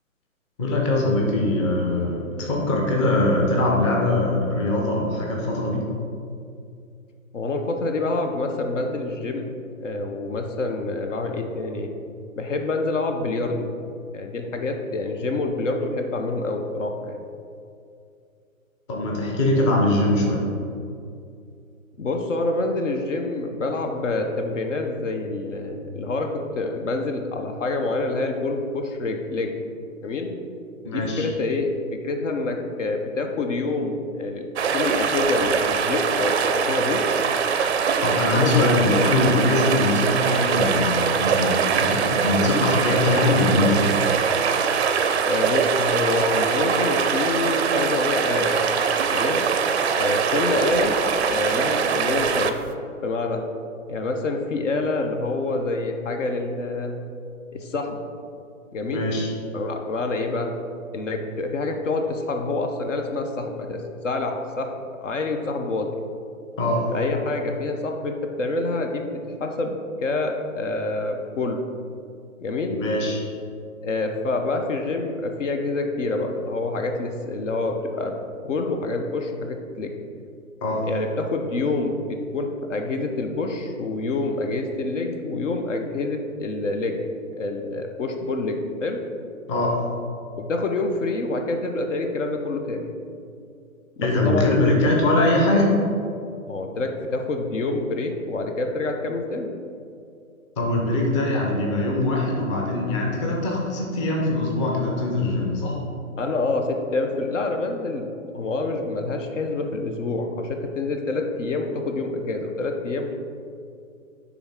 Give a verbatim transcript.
بقول لك يا صديقي، آه، بتفكر كده تلعب لعبة رياضة أو حاجة الفترة دي؟ هو انا الفتره دي بلعب مثلا بنزل الجيم. آه، ومثلا آه، بعمل ايه تاني؟ بحب انزل العب بلياردو. يعني دي الحاجات، يعني الجيم والبلياردو بحب اعملهم قوي بصراحه يعني. طب ما تحكي لي كده عن الجيم شوية. بص، هو انا بنزل الجيم بلعب آه، تمرينات زي ال- اللي هو انا كنت بنزل على حاجه معينه اللي هي البول بوش ريج ليج. جميل. دي ماشي. فكرتها ايه؟ فكرتها انك آه، بتاخد يوم، يعني التشكيله الاساسيه للجيم او التشكيله دي. طب أنا عندي سؤال، هو البوش بالنسبة لك حاجة آه، تنظيم عضلات يعني ولا إزاي؟ آه لا، هو البوش دي حاجة ايه، آه بص، آه كل آلة آه لها أهمية مختلفة. بمعنى، يعني مثلا في آلة اللي هو زي حاجة للسحب. جميل. ماشي. بمع- بمعنى ايه بقى؟ انك بتبقى في حاجة بتقعد تسحب، هو اصلا آلة اسمها السحب اساسا، سهل سحب عالي وسحب واطي. أه. فأي حاجة فيها سحب انت بتعملها دي بتتحسب ك آه بول. جميل. ماشي. آه، فبقى في الجيم بيبقى في أجهزة كتيرة بقى، اللي هو حاجات لس... اللي هو بتبقى بول وحاجات بوش وحاجات ليج. أه. يعني بتاخد يوم بتكون أجهزة البوش، ويوم أجهزة الليج، ويوم أجهزة الليج، البوش بول ليج. حلو. أه. وبتاخد يوم فري، وبعد كده تبدأ تعيد الكلام ده كله تاني. يعني بس طب من طبعا غير ال... بريكات ولا أي حاجة؟ ما هو قلت لك بتاخد يوم بريك وبعد كده بترجع تكمل تاني. طب والبريك ده يعني بيبقى يوم واحد وبعدين يعني أنت كده بتاخد ست أيام في الأسبوع كده بتنزل الجيم صح؟ انا اه ست ايام في ال- لا، انا بنزل. هو أنا مش ملهاش حسبة في الاسبوع، عشان انت بتنزل تلات ايام وتاخد يوم اجازة، وتلات ايام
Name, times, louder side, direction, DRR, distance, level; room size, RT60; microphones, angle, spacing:
voice 1, 0.6-5.8 18.9-20.5 30.8-31.3 38.0-43.9 58.8-59.3 66.6-66.9 72.7-73.2 80.6-80.8 89.5-89.8 94.0-95.7 100.6-105.8, left 2 dB, 20° left, -2 dB, 0.8 m, -22 dB
voice 2, 7.3-9.5 9.8-11.9 12.4-13.8 14.1-17.2 22.0-29.5 30.0-30.3 30.8-31.7 32.0-34.5 34.7-37.2 38.3-39.1 45.3-48.6 49.1-49.5 50.0-50.9 51.3-52.7 53.0-53.4 53.9-57.0 57.5-58.0 58.7-59.1 59.5-60.5 60.9-64.7 65.0-65.9 66.9-69.0 69.4-71.6 72.4-72.8 73.8-78.1 78.4-79.9 80.8-87.0 87.4-89.0 90.4-92.9 94.0-94.8 96.5-99.5 106.2-108.1 108.3-113.2, left 3 dB, 60° left, 4 dB, 0.8 m, -27 dB
sound 1, 34.6-52.7, right 6 dB, 50° right, 0.5 m, -22 dB
9.8 x 3.6 x 3.6 m, 2.4 s
hypercardioid pair, 150°, 42 cm